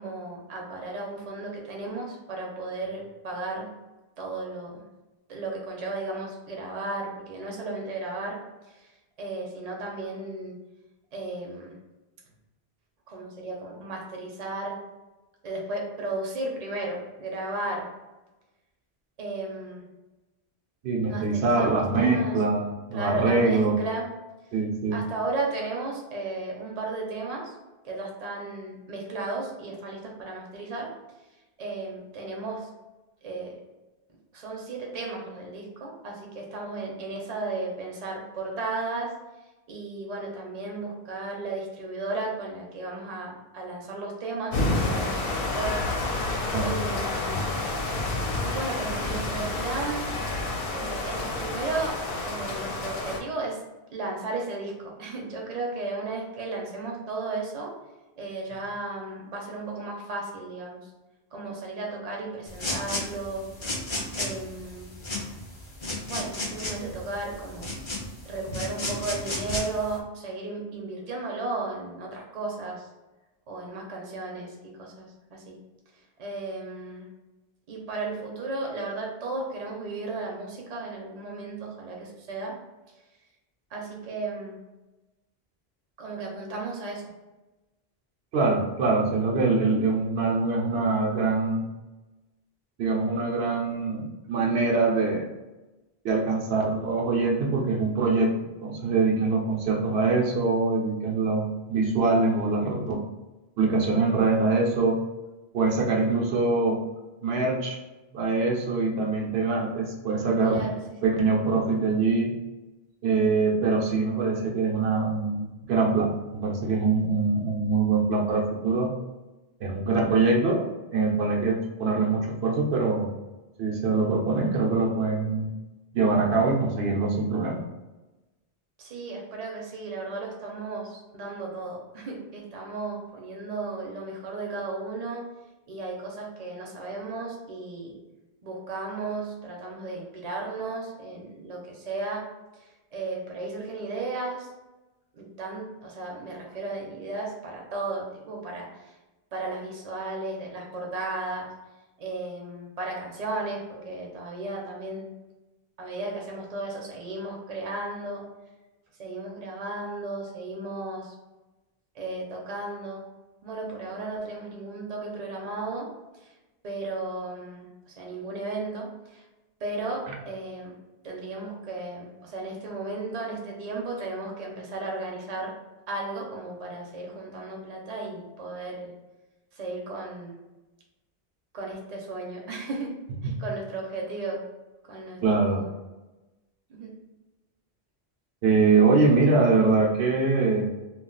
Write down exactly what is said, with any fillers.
como a parar a un fondo que tenemos para poder pagar todo lo, lo que conlleva, digamos, grabar, porque no es solamente grabar, eh, sino también, eh, ¿cómo sería? Como masterizar, después producir primero, grabar, eh, sí, masterizar las mezclas, los claro, la arreglos. mezcla. Sí, sí. Hasta ahora tenemos eh, un par de temas que ya están mezclados y están listos para masterizar. Eh, tenemos, eh, son siete temas los del disco, así que estamos en, en esa de pensar portadas y bueno, también buscar la distribuidora con la que vamos a, a lanzar los temas para poder... Claro. eh, y bueno, en, en realidad, eh, primero, eh, nuestro objetivo es lanzar ese disco. Yo creo que una vez que lancemos todo eso, eh, ya mm, va a ser un poco más fácil, digamos, como salir a tocar y presentarlo. em, bueno, simplemente tocar, como recuperar un poco del dinero, seguir in- invirtiéndolo en otras cosas o en más canciones y cosas así. Em, y para el futuro, la verdad, todos queremos vivir de la música en algún momento, ojalá que suceda. Así que, em, como que apuntamos a eso. Claro, claro, siento que el, el- un álbum es una gran, digamos, una gran manera de, de alcanzar nuevos oyentes porque es un proyecto. Entonces dediquen los conciertos a eso, dediquen los visuales o las, re- las publicaciones en redes a eso. Puedes sacar incluso merch a eso y también tenga, es- puedes sacar un Claro, sí, sí. pequeño profit de allí. Eh, pero sí me parece que es una, un gran plan. Me parece que es un, un- un muy buen plan para el futuro. Es un gran proyecto en el cual hay que ponerle mucho esfuerzo, pero si se lo proponen, creo que lo pueden llevar a cabo y conseguirlo sin problema. Sí, espero que sí, la verdad lo estamos dando todo. Estamos poniendo lo mejor de cada uno y hay cosas que no sabemos y buscamos, tratamos de inspirarnos en lo que sea. Eh, por ahí surgen ideas, tan, o sea, me refiero a ideas para todo, tipo para, para las visuales, de las portadas, em, para canciones, porque todavía también a medida que hacemos todo eso seguimos creando. Seguimos grabando, seguimos eh, tocando. Bueno, por ahora no tenemos ningún toque programado, pero, mm, o sea, ningún evento, pero eh, tendríamos que, o sea, en este momento, en este tiempo, tenemos que empezar a organizar algo como para seguir juntando plata y poder seguir con, con este sueño, con nuestro objetivo, con Claro. nuestro... Ujú. Eh, oye, mira, de verdad que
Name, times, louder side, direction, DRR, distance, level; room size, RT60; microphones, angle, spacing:
voice 1, 0.0-3.7 4.2-4.8 5.3-8.4 8.6-10.6 11.1-11.7 13.1-14.8 15.4-17.9 19.2-19.9 21.1-22.4 22.9-24.1 24.9-27.5 27.8-30.9 31.6-32.7 33.2-33.5 34.3-39.1 39.7-46.0 46.6-47.4 48.4-50.1 50.7-53.6 53.9-57.7 58.2-60.9 61.3-63.5 64.2-64.9 66.1-67.7 68.2-72.9 73.5-75.6 76.2-77.1 77.7-82.5 83.7-84.6 86.0-87.0 110.4-111.0 128.8-135.2 135.7-138.0 138.4-142.3 142.5-144.5 145.1-149.0 149.3-151.5 152.0-155.1 155.8-158.3 159.0-161.1 161.9-163.0 163.4-165.9 166.2-166.3 166.6-169.2 169.6-170.7 171.0-175.5 175.9-178.9 179.5-180.4 181.5-182.9 183.2-184.4 184.9-185.7 186.7-186.9, right 3 dB, 45° right, -1 dB, 0.6 m, -34 dB
voice 2, 20.8-23.7 24.5-25.0 46.5-46.7 88.3-91.6 92.8-95.3 96.0-103.0 103.6-105.0 105.5-106.8 107.2-107.8 108.1-110.7 111.0-112.3 113.0-118.9 119.6-120.6 120.9-123.1 123.6-125.5 125.9-127.6 185.2-185.6 188.4-190.7, right 3 dB, 75° right, -1 dB, 0.8 m, -24 dB
sound 1, 44.5-53.2, left 2 dB, 65° left, 0.8 m, -29 dB
sound 2, 62.5-70.0, left 1 dB, 35° left, 0.6 m, -33 dB
2.4 x 2.3 x 3.7 m, 1.1 s
omnidirectional pair, 1.0 m